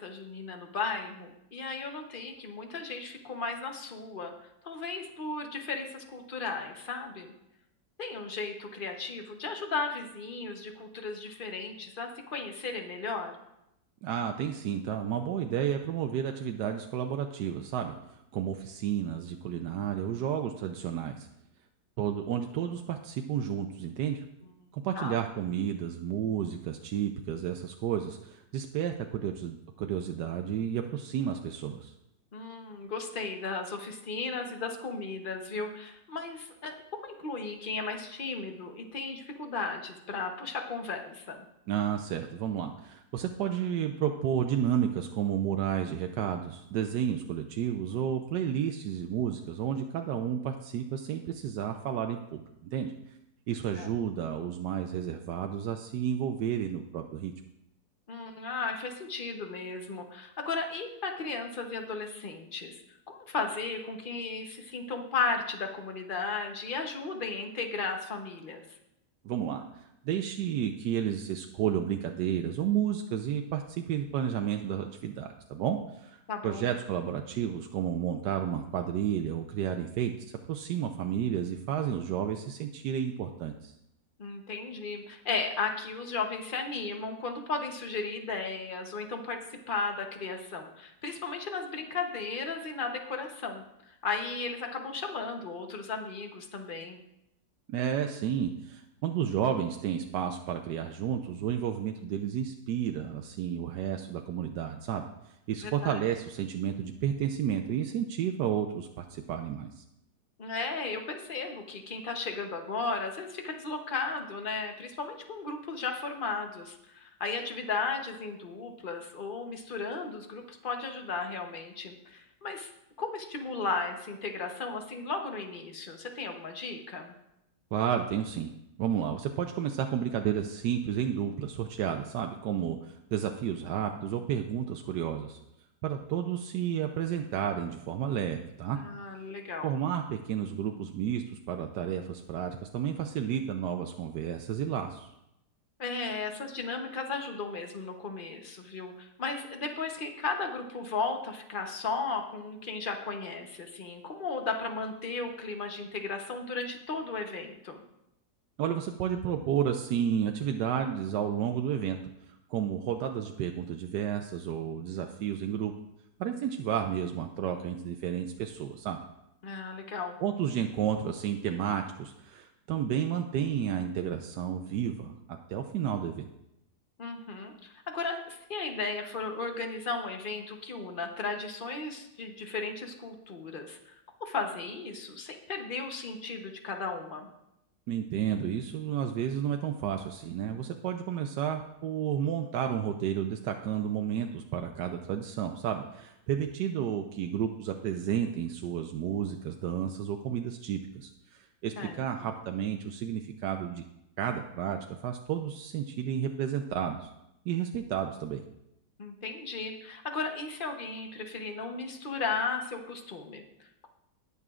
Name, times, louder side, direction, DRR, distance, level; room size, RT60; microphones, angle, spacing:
voice 1, 0.0-4.3 4.6-7.3 8.0-13.4 25.0-25.1 32.3-36.8 37.0-41.4 53.8-53.9 58.1-68.8 76.3-76.7 84.2-97.0 105.6-106.0 110.4-122.7 123.0-127.1 138.7-139.7 145.8-157.8 169.4-170.2 177.0-184.0 184.2-187.3 201.8-202.3 209.0-213.9, left 4 dB, 40° left, 4 dB, 0.9 m, -35 dB
voice 2, 14.0-17.9 18.3-21.3 22.0-24.2 24.7-31.9 41.7-52.9 53.5-57.3 69.2-83.7 97.7-105.0 105.5-109.8 127.7-128.5 128.8-135.4 135.8-138.8 139.6-145.1 158.6-162.0 162.5-165.7 166.2-169.0 170.2-176.3 187.9-203.8 204.2-207.1 207.5-208.4, right 9 dB, 85° right, 5 dB, 1.2 m, -31 dB
20.0 x 6.9 x 2.5 m, 0.83 s
omnidirectional pair, 1.8 m